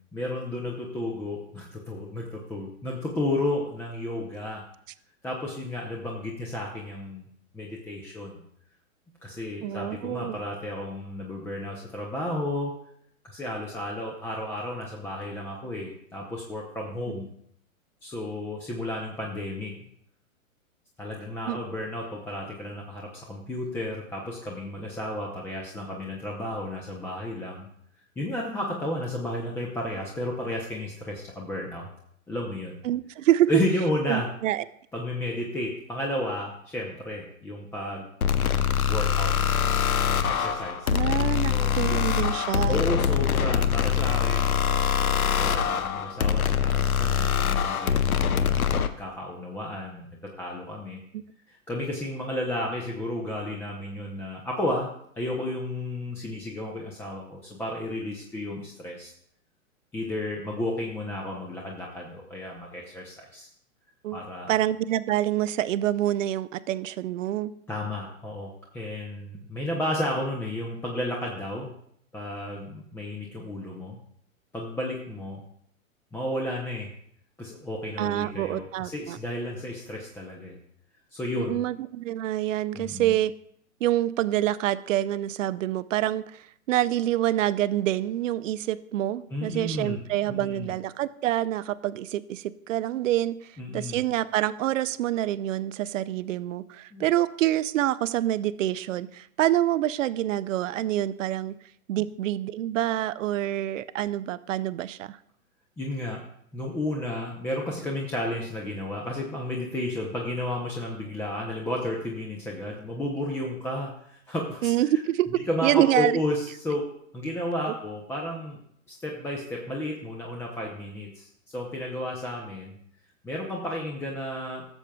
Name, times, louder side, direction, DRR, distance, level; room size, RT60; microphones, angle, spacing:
voice 1, 0.1-4.6 5.2-7.3 7.5-8.4 9.2-12.7 13.2-17.3 18.0-19.7 21.0-27.7 28.2-31.9 32.3-32.8 33.5-34.3 34.9-38.1 38.9-39.4 40.2-40.9 41.5-41.9 42.7-44.6 45.2-51.0 51.5-54.9 55.2-59.1 59.9-63.5 64.1-64.5 67.7-71.7 72.1-74.0 74.5-75.4 76.1-76.9 77.4-80.5 81.1-81.6 82.7-83.1 89.3-90.0 90.3-90.7 93.6-94.0 96.9-97.0 105.8-106.2 106.5-114.7 115.5-118.6 118.9-122.8 123.2-124.7, left 1 dB, 5° left, -1 dB, 0.6 m, -32 dB
voice 2, 9.6-10.4 21.5-21.6 32.8-33.5 34.1-34.6 40.9-42.8 51.1-51.2 64.0-64.2 64.5-67.5 78.0-79.2 81.4-83.3 83.8-86.2 86.7-93.4 93.7-101.5 101.9-105.2 114.6-115.3 115.6-116.1 117.7-117.8, right 13 dB, 65° right, 16 dB, 0.5 m, -26 dB
sound 1, 38.2-48.9, left 8 dB, 85° left, 0.8 m, -24 dB
15.0 x 7.2 x 2.3 m, 0.68 s
hypercardioid pair, 130°, 42 cm